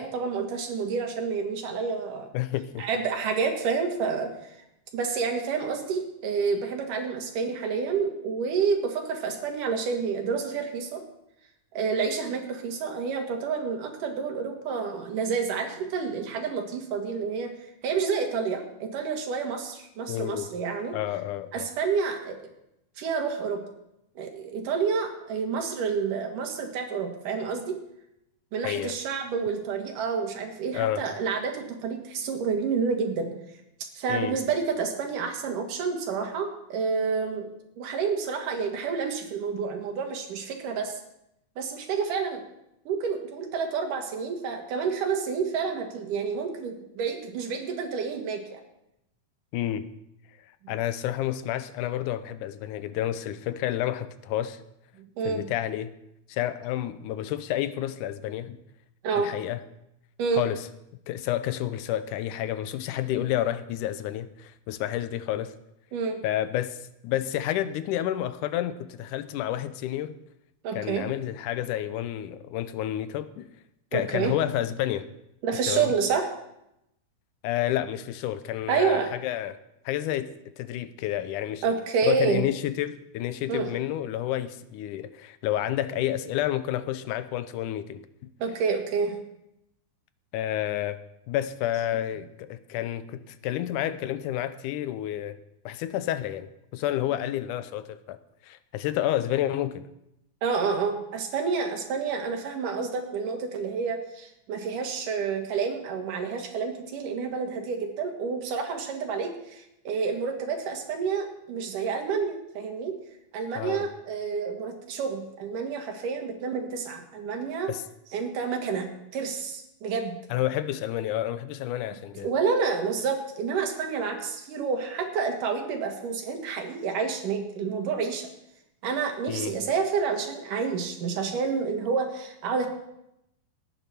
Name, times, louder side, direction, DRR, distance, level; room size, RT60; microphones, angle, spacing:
voice 1, 0.0-2.3 2.8-4.3 4.9-11.0 11.7-17.5 17.8-20.9 21.5-22.5 23.0-23.6 24.2-27.8 28.5-33.3 33.9-37.5 37.8-41.0 41.6-42.4 42.9-48.6 55.0-55.4 59.0-59.3 60.2-60.4 65.9-66.2 70.6-71.0 73.9-74.3 75.4-76.3 78.7-79.1 81.6-82.4 83.5-83.7 88.4-89.1 100.4-112.9 113.3-117.7 118.1-118.9 119.1-120.1 122.2-128.3 128.8-132.7, right 5 dB, 80° right, 4 dB, 3.2 m, -29 dB
voice 2, 2.3-2.9 20.1-20.5 20.9-21.7 28.6-29.0 30.7-31.0 34.1-34.4 49.5-49.9 50.7-54.6 55.3-55.9 56.3-58.6 59.2-59.6 60.3-60.7 61.1-65.5 66.2-66.8 67.0-70.2 70.7-73.5 73.9-75.1 75.7-75.9 77.4-79.6 79.9-81.6 82.1-88.1 90.3-91.0 91.3-95.4 95.7-98.2 98.4-99.9 113.6-113.9 117.7-117.8 120.3-122.3 129.3-129.6, left 12 dB, 80° left, 13 dB, 2.1 m, -30 dB
18.0 x 9.0 x 4.4 m, 0.81 s
omnidirectional pair, 3.7 m